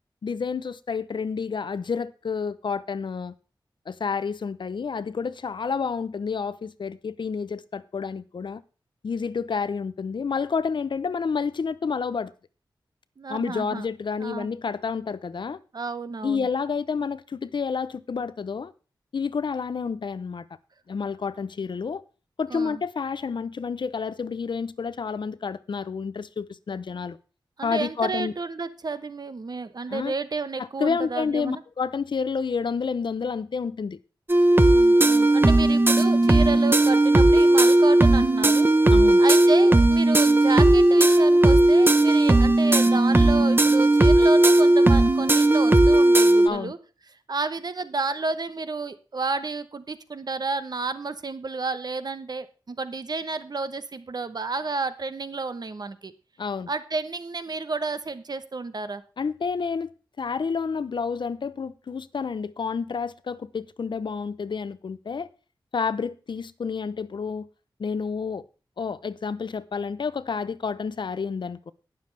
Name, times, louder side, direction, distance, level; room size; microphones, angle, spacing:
voice 1, 0.2-3.3 3.9-8.6 9.0-12.3 13.3-15.6 16.2-18.7 19.1-20.4 20.9-22.0 22.4-27.2 27.6-28.3 29.9-30.1 30.6-34.0 38.9-39.2 46.4-46.7 56.4-56.7 59.2-59.9 60.2-65.3 65.7-67.5 67.8-68.4 68.8-71.7, left 5 dB, 70° left, 0.7 m, -29 dB
voice 2, 13.2-13.9 14.2-14.5 15.7-16.5 22.5-22.8 27.6-31.6 34.7-46.8 47.3-56.1 56.7-59.0, right 3 dB, 55° right, 1.0 m, -31 dB
Cheap Flash Game Tune, 34.3-46.5, right 2 dB, 25° right, 0.9 m, -17 dB
19.0 x 6.9 x 3.3 m
wide cardioid pair, 80°, 8 cm